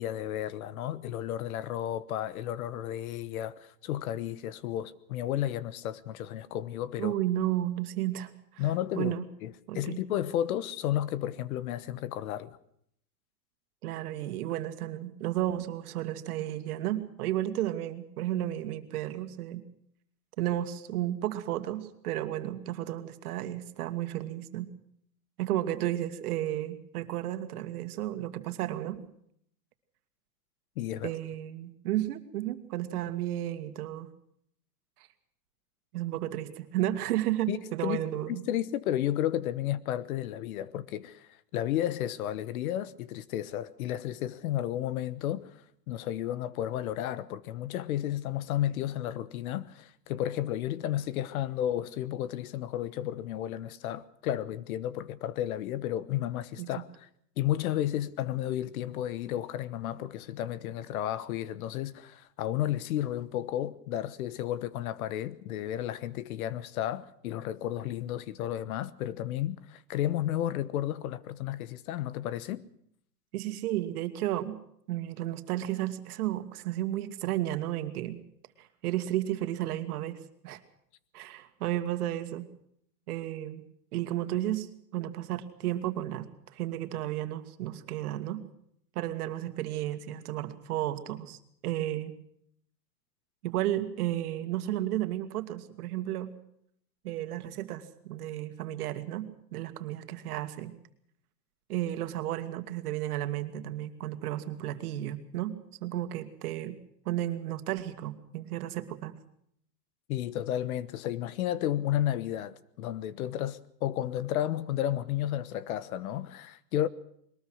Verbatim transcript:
de verla, ¿no? El olor de la ropa, el olor de ella, sus caricias, su voz. Mi abuela ya no está hace muchos años conmigo, pero Uy, no, lo siento. no, no te Bueno, preocupes. Ese tipo de fotos son los que, por ejemplo, me hacen recordarla. claro, y, y bueno, están los dos o solo está ella, ¿no? O igualito también, por ejemplo, mi, mi perro, se- tenemos un, pocas fotos, pero bueno, la foto donde está está muy feliz, ¿no? Es como que tú dices, eh, recuerdas a través de eso lo que pasaron, ¿no? Y es verdad. Eh, ujú, ujú, cuando estaban bien y todo. Es un poco triste, ¿no? Y es Se está triste, es moviendo. triste, pero yo creo que también es parte de la vida, porque la vida es eso, alegrías y tristezas, y las tristezas en algún momento nos ayudan a poder valorar, porque muchas veces estamos tan metidos en la rutina que, por ejemplo, yo ahorita me estoy quejando o estoy un poco triste, mejor dicho, porque mi abuela no está. Claro, lo entiendo porque es parte de la vida, pero mi mamá sí está. Exacto. Y muchas veces ah, no me doy el tiempo de ir a buscar a mi mamá porque estoy tan metido en el trabajo y eso. Entonces, a uno le sirve un poco darse ese golpe con la pared, de ver a la gente que ya no está y los recuerdos lindos y todo lo demás, pero también creemos nuevos recuerdos con las personas que sí están, ¿no te parece? Sí, sí, sí. De hecho, eh, la nostalgia es al- esa sensación muy extraña, ¿no? En que eres triste y feliz a la misma vez. A mí me pasa eso. Eh, y como tú dices, bueno, pasar tiempo con la gente que todavía nos, nos queda, ¿no? Para tener más experiencias, tomar fotos. Eh, igual, eh, no solamente también fotos, por ejemplo, eh, las recetas de familiares, ¿no? De las comidas que se hacen. Eh, los sabores, ¿no? Que se te vienen a la mente también cuando pruebas un platillo, ¿no? Son como que te ponen nostálgico en ciertas épocas. Y totalmente, o sea, imagínate un- una Navidad donde tú entras, o cuando entrábamos cuando éramos niños a nuestra casa, ¿no? Yo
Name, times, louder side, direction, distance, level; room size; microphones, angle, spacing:
voice 1, 0.0-7.1 8.6-9.1 9.4-12.6 30.8-31.1 37.5-38.0 38.3-45.6 45.9-57.1 57.4-72.6 110.1-116.9, left 12 dB, 60° left, 1.2 m, -32 dB
voice 2, 7.0-8.7 9.0-9.3 9.7-10.0 13.8-19.6 20.4-24.7 25.4-29.0 31.0-34.1 35.9-38.4 56.6-56.7 73.3-74.6 74.9-78.2 78.6-80.2 80.4-80.6 81.1-82.5 83.1-83.6 83.9-88.4 89.0-92.1 93.4-96.3 97.0-100.8 101.7-106.8 107.1-109.1, right 13 dB, 65° right, 2.2 m, -33 dB
21.5 x 19.5 x 6.4 m
supercardioid pair, 155°, 48 cm